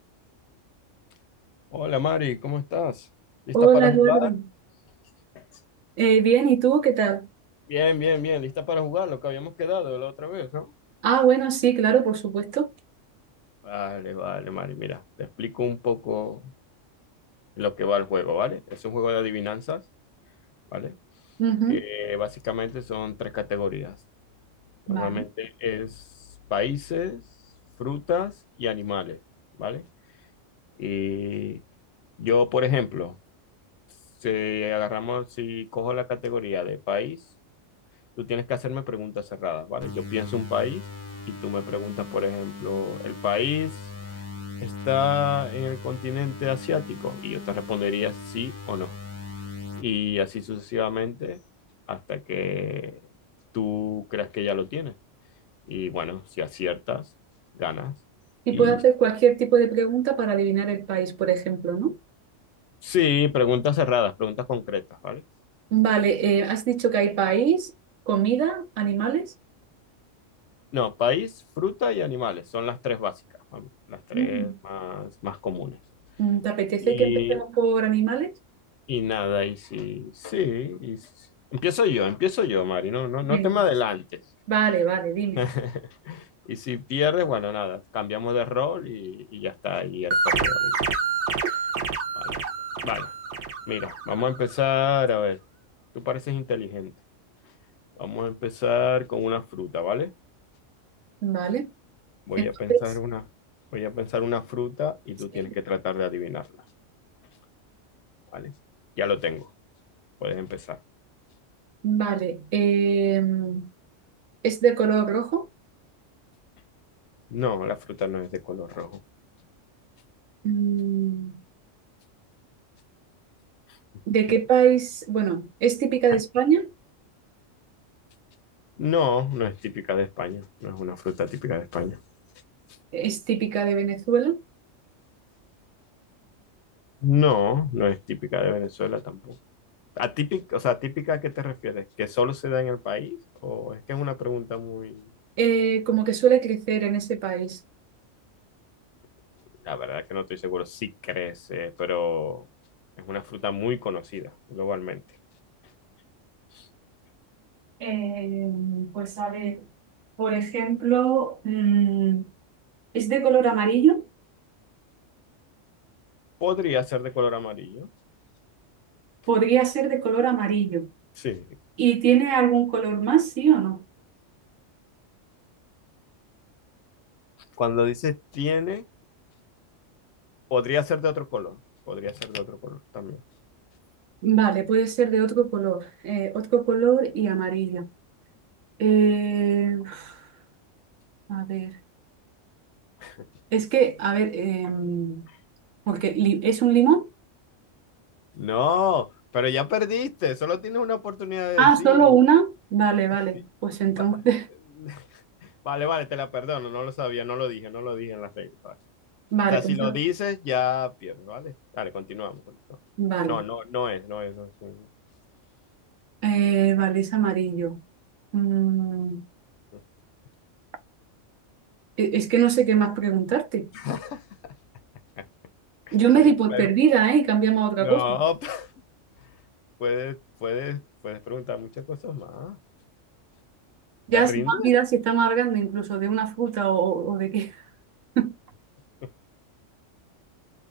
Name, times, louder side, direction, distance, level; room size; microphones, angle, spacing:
voice 1, 1.7-3.1 3.5-4.3 5.4-5.5 7.7-10.7 13.6-16.5 17.6-19.8 20.7-20.9 21.7-24.0 24.9-26.0 26.5-27.2 27.8-29.2 29.6-29.8 30.8-31.6 32.2-33.1 34.2-37.2 38.2-40.8 41.3-43.7 44.6-48.9 49.7-51.4 51.9-53.0 53.5-54.9 55.7-57.1 57.6-57.9 58.5-58.8 62.8-65.2 70.7-73.1 73.5-75.8 76.8-77.4 78.9-81.1 81.5-84.2 85.4-90.8 91.5-91.6 92.1-92.4 92.8-93.1 93.7-95.4 95.9-96.9 98.0-100.1 102.3-103.2 103.7-106.5 108.3-108.5 109.0-109.5 110.2-110.8 117.3-119.0 126.1-126.2 128.8-132.0 137.0-139.4 140.0-145.1 149.6-152.4 153.0-155.0 156.5-156.7 166.4-167.9 171.2-171.5 177.6-178.8 180.5-181.6 181.9-183.2 193.0-193.2 198.3-202.0 203.3-203.4 203.9-204.1 204.8-205.0 205.6-208.7 209.5-212.6 213.2-214.9 223.7-224.2 225.2-225.3 225.9-226.7 227.8-228.7 229.8-230.8 231.0-232.6 234.1-234.7, left 8 dB, 70° left, 0.8 m, -27 dB
voice 2, 3.5-4.4 6.0-7.3 11.0-12.7 21.4-21.8 24.9-25.2 58.5-61.9 65.7-67.7 68.1-69.3 74.1-74.5 76.2-78.3 83.3-83.6 84.5-85.4 101.2-101.7 102.4-102.8 111.8-113.7 114.4-115.4 120.4-121.4 124.1-126.7 132.9-134.4 145.4-147.6 157.8-159.6 160.2-162.3 162.9-164.0 169.3-170.9 171.8-173.8 184.2-187.9 188.8-190.1 191.3-191.8 193.5-195.2 195.9-197.1 201.6-204.5 209.3-210.0 213.0-213.4 216.2-217.8 218.3-219.2 222.0-223.7 225.9-228.2 234.1-237.5 238.2-238.3, right 8 dB, 85° right, 1.1 m, -22 dB
sound 1, 39.8-49.8, left 4 dB, 15° left, 0.6 m, -38 dB
sound 2, 90.1-94.4, right 4 dB, 65° right, 1.1 m, -27 dB
2.8 x 2.6 x 3.6 m
omnidirectional pair, 1.3 m